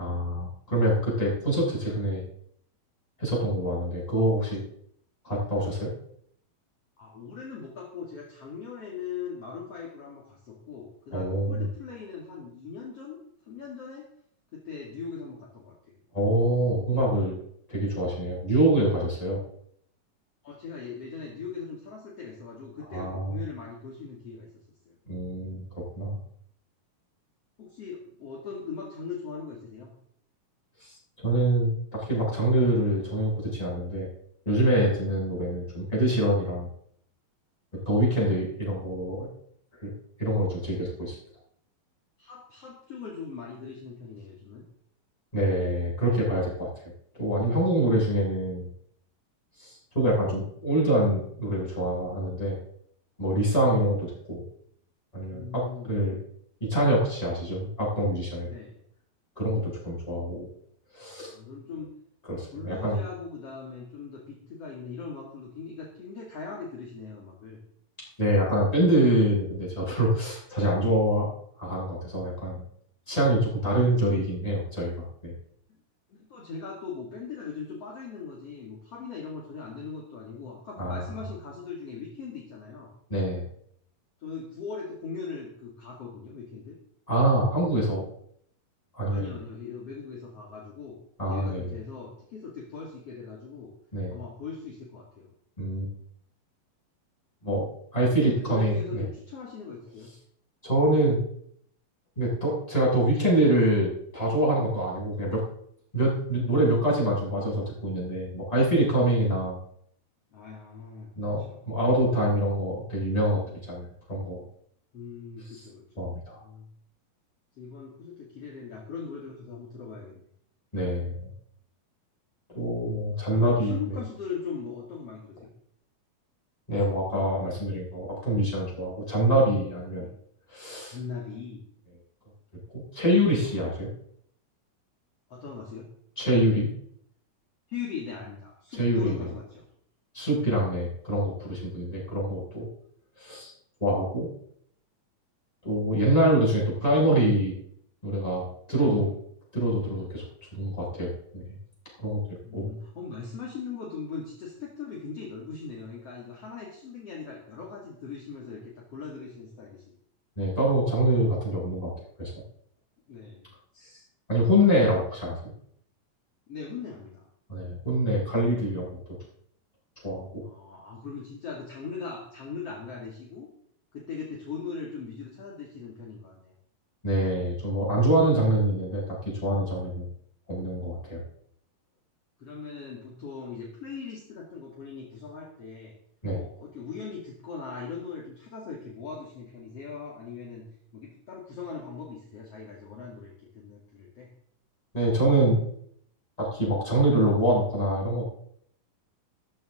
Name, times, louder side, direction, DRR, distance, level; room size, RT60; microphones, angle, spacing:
voice 1, 0.0-2.2 3.2-4.6 5.2-5.9 11.1-11.7 16.1-17.4 17.7-19.4 22.9-23.3 25.1-26.2 30.8-30.9 31.2-34.1 34.4-36.7 37.8-39.3 39.8-39.9 40.2-41.1 45.3-46.7 47.2-48.7 49.6-52.6 53.2-54.4 55.1-56.2 56.6-58.5 59.4-60.5 60.9-61.3 62.3-63.0 68.2-71.3 71.6-72.6 73.1-75.3 80.8-81.0 83.1-83.4 87.1-88.1 88.9-89.4 91.2-91.7 93.9-94.2 95.6-95.9 97.4-99.0 100.6-101.2 102.2-105.4 105.9-109.6 111.2-114.4 116.0-116.4 120.7-121.3 122.5-124.0 126.7-130.1 130.5-131.0 132.7-133.9 136.2-136.7 138.8-139.1 140.1-142.7 143.2-143.5 143.8-144.3 145.6-147.5 148.0-149.1 149.5-150.2 150.5-151.5 152.0-152.2 152.5-152.7 160.4-161.9 162.2-162.3 163.8-163.9 164.3-165.4 167.5-169.0 170.0-170.4 177.0-179.2 179.4-180.1 180.5-181.2 186.2-186.4 194.9-195.6 196.4-198.2, right 1 dB, 10° left, -6 dB, 6.5 m, -25 dB
voice 2, 7.0-13.2 13.5-14.1 14.5-16.0 20.4-24.5 24.9-25.0 27.6-29.9 37.7-37.9 38.1-38.3 42.2-44.6 55.3-55.9 58.4-58.8 61.1-61.9 62.5-67.6 76.1-82.9 84.2-86.8 89.1-91.0 91.3-93.7 94.1-95.3 98.1-100.1 109.1-109.3 110.3-111.6 114.9-116.7 117.6-120.2 123.3-125.5 129.9-130.2 130.9-131.6 135.3-135.9 137.7-139.6 148.8-149.1 152.4-160.0 163.1-163.5 166.5-167.3 170.4-173.5 173.9-176.5 182.4-185.9 186.3-190.7 190.9-194.3, left 5 dB, 50° left, -3 dB, 3.1 m, -40 dB
14.0 x 14.0 x 3.8 m, 0.65 s
omnidirectional pair, 3.9 m